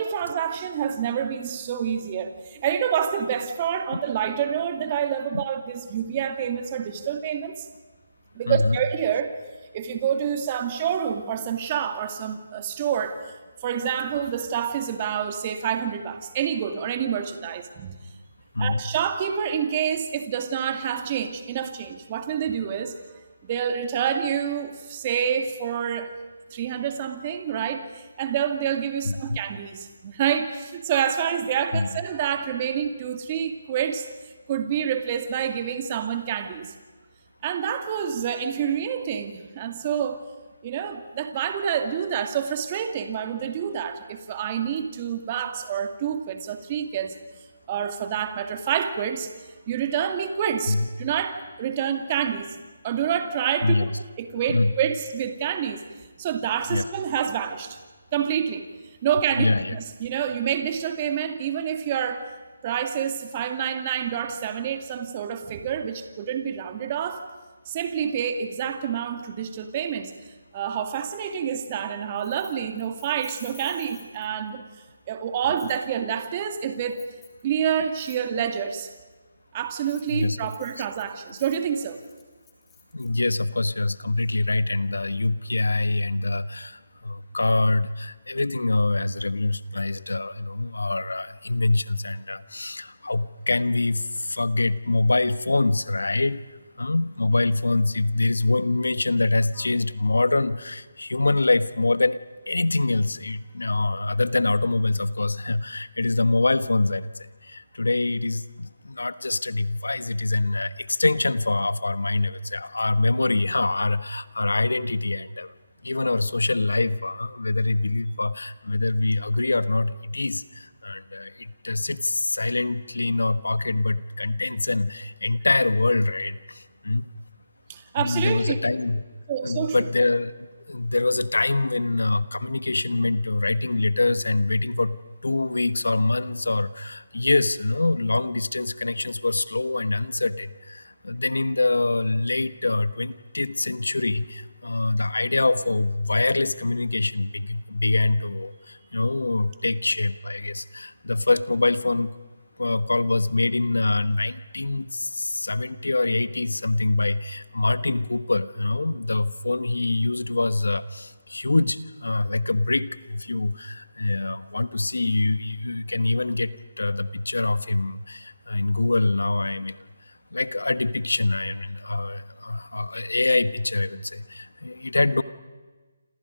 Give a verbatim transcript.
transaction has never been so easier. And you know what's the best part on the lighter note that I love about this U P I payments or digital payments? Because Mhm. earlier, if you go to some showroom or some shop or some uh, store, for example, the stuff is about say five hundred bucks, any good or any merchandise. And shopkeeper, in case if does not have change, enough change, what will they do is they'll return you say for three hundred something, right? And they'll they'll give you some candies, right? So as far as they are concerned, that remaining two three quids could be replaced by giving someone candies, and that was uh, infuriating. And so you know that why would I do that? So frustrating. Why would they do that if I need two bucks or two quids or three quids, or for that matter five quids? You return me quids, do not return candies, or do not try to equate quids with candies. So that Yeah. system has vanished completely. No candy Yeah. returns. You know, you make digital payment even if your price is five ninety-nine point seven eight, some sort of figure which couldn't be rounded off. Simply pay exact amount to digital payments. Uh, how fascinating is that, and how lovely? No fights, no candy, and uh, all that we are left is, is with clear, sheer ledgers. Absolutely Yes, of proper transactions. Don't you think so? Yes, of course, you're completely right. And the U P I and the uh, card, everything uh, has revolutionized, uh, you know, our uh, inventions. And uh, how can we forget mobile phones, right? Huh? Mobile phones. If there is one invention that has changed modern human life more than anything else, it, no, other than automobiles, of course, it is the mobile phones, I would say. Today, it is not just a device, it is an uh, extension for, of our mind, I would say, our memory, our, our identity, and uh, even our social life, uh, whether we believe, uh, whether we agree or not, it is. And uh, it uh, sits silently in our pocket but contains an entire world, right? Mm. There was a Absolutely. time, So, so but true. there there was a time when uh, communication meant uh, writing letters and waiting for two weeks or months or years. You know, long distance connections were slow and uncertain. Then in the late uh, twentieth century, uh, the idea of uh, wireless communication beg- began to you know take shape. I guess the first mobile phone uh, call was made in uh, nineteen seventy or eighty something by Martin Cooper. You know, the phone he used was uh, huge, uh, like a brick. If you uh, want to see, you, you you can even get uh, the picture of him uh, in Google now. I mean, like a depiction. I mean, uh, uh, uh, A I picture, I would say. It had no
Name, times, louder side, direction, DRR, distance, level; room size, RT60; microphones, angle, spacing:
voice 1, 0.0-7.7 8.4-9.4 9.7-13.2 13.6-18.0 18.6-23.0 23.4-26.1 26.5-34.1 34.5-36.7 37.4-40.2 40.6-47.1 47.7-49.3 49.7-52.6 52.8-53.7 54.2-55.8 56.2-57.8 58.1-58.7 59.0-62.3 62.6-67.2 67.7-70.1 70.5-74.6 75.1-77.1 77.4-78.9 79.5-82.0 127.7-128.6 129.3-129.9, right 8 dB, 30° right, 7 dB, 2.3 m, -27 dB
voice 2, 8.5-8.8 18.5-18.8 29.1-29.4 31.7-31.9 50.7-50.9 53.6-53.9 54.5-54.7 56.7-56.9 59.4-59.7 80.1-80.5 82.9-96.4 96.8-102.2 102.5-107.1 107.5-115.5 115.8-127.1 128.0-129.0 129.4-135.0 135.2-152.1 152.6-169.8 170.3-175.2, left 2 dB, 85° left, 14 dB, 1.3 m, -24 dB
Keys jangling, 72.2-74.5 75.6-75.8 76.9-77.4 78.0-78.2 79.7-83.1, left 8 dB, 10° left, 3.4 m, -52 dB
28.5 x 27.5 x 5.3 m, 1.3 s
figure-of-eight pair, 160°, 0 cm